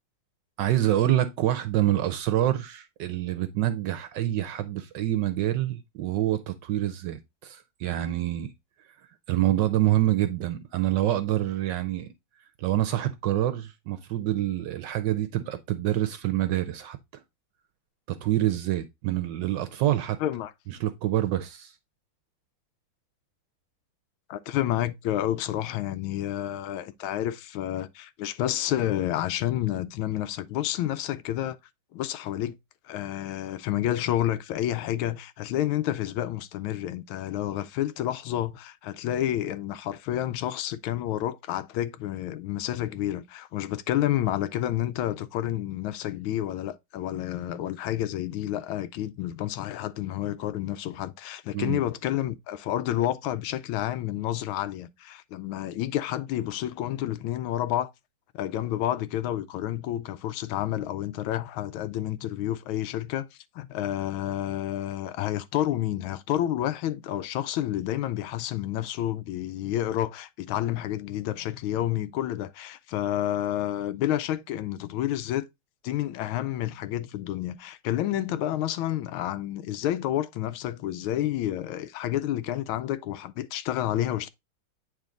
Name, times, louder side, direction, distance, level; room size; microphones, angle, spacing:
voice 1, 0.6-8.5 9.3-12.1 12.6-17.0 18.1-20.2 20.7-21.7 51.5-51.8, right 13 dB, 70° right, 1.1 m, -26 dB
voice 2, 20.2-20.5 24.3-31.6 31.9-32.6 32.8-57.9 58.3-63.3 63.5-75.5 75.8-84.3, left 12 dB, 85° left, 1.4 m, -29 dB
8.8 x 3.2 x 3.7 m
omnidirectional pair, 2.2 m